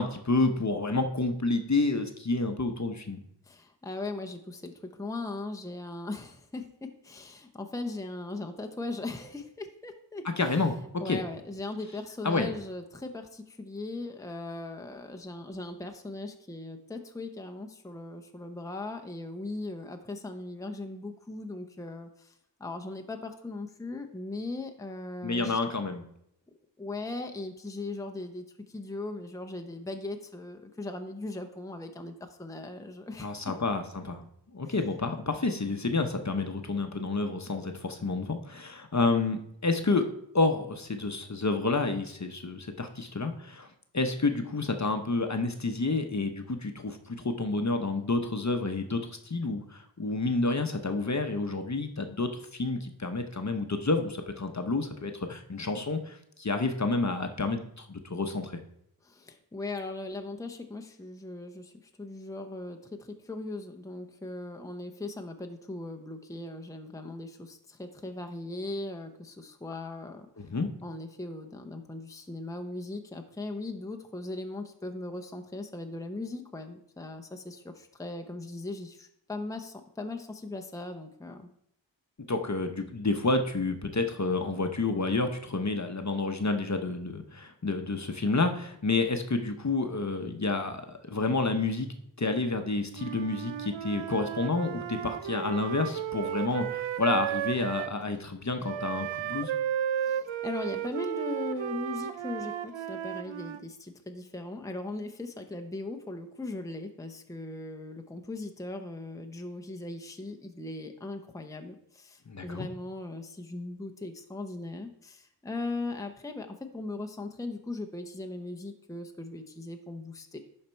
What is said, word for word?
un petit peu pour vraiment compléter, heu, ce qui est un peu autour du film. Ah ouais, moi j'ai poussé le truc loin, hein. J'ai un en fait, j'ai un j'ai un tatouage. Ah carrément! OK. Ouais, ouais, j'ai un des Ah ouais. personnages très particuliers, heu, j'ai un j'ai un personnage qui est tatoué carrément sur le sur le bras et heu, oui, heu, après c'est un univers que j'aime beaucoup donc heu, alors j'en ai pas partout non plus, mais Mais il heu, y en a j un quand même. ouais et puis j'ai genre des des trucs idiots, mais genre j'ai des baguettes, heu, que j'ai ramenées du Japon avec un des personnages. Ah sympa, sympa. OK, bon par parfait, c'est c'est bien, ça permet de retourner un peu dans l'œuvre sans être forcément devant. Hem, est-ce que, hors ces de ces œuvres-là et c'est ce cet artiste-là, est-ce que du coup ça t'a un peu anesthésié et du coup tu trouves plus trop ton bonheur dans d'autres œuvres et d'autres styles ou ou mine de rien ça t'a ouvert et aujourd'hui tu as d'autres films qui te permettent quand même ou d'autres œuvres ou ça peut être un tableau, ça peut être une chanson qui arrive quand même à à te permettre de te recentrer? Ouais, alors le l'avantage, c'est que moi, je suis je je suis plutôt du genre, heu, très, très curieuse. Donc, heu, en effet, ça m'a pas du tout, heu, bloquée, heu, j'aime vraiment des choses très, très variées, heu, que ce soit, heu, Mmh mh. en effet, heu, d'un d'un point de vue cinéma ou musique. Après, oui, d'autres éléments qui peuvent me recentrer, ça va être de la musique, ouais. Ça ça, c'est sûr. Je suis très comme je disais, j'ai je suis pas mal sen pas mal sensible à ça, donc heu Donc heu, du des fois, tu peut-être, heu, en voiture ou ailleurs, tu te remets la la bande originale déjà de de de de ce film-là. Mais est-ce que du coup, heu, il y a vraiment la musique, tu es allé vers des styles de musique qui étaient correspondants ou tu es parti à à l'inverse pour vraiment, voilà, arriver à à à être bien quand tu as un coup de blues? Alors, il y a pas mal de musique que j'écoute, ça pareil, des des styles très différents. Alors en effet, c'est vrai que la B O pour le coup, je l'ai parce que le compositeur, heu, Joe Hisaishi, il est incroyable. D'accord. Vraiment, heu, c'est d'une beauté extraordinaire. Heu, après, bah, en fait, pour me recentrer, du coup, je vais pas utiliser la même musique que ce que je vais utiliser pour me booster.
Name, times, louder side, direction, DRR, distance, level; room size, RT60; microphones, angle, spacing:
voice 1, 0.0-3.2 10.2-10.8 11.1-11.2 12.2-12.5 25.2-26.1 33.2-34.2 34.5-40.1 40.3-43.7 43.9-58.6 70.4-70.7 82.3-91.9 92.2-99.5 112.3-112.7, left 3 dB, 40° left, 6 dB, 0.9 m, -29 dB
voice 2, 3.5-10.6 11.0-25.6 26.8-33.5 34.7-34.8 59.0-70.3 70.8-81.5 99.9-120.4, left 2 dB, 5° left, 5 dB, 0.7 m, -39 dB
Wind instrument woodwind instrument, 92.9-97.9 98.6-103.6, right 10 dB, 85° right, 0.5 m, -34 dB
11.5 x 4.3 x 4.5 m, 0.73 s
wide cardioid pair, 65°, 45 cm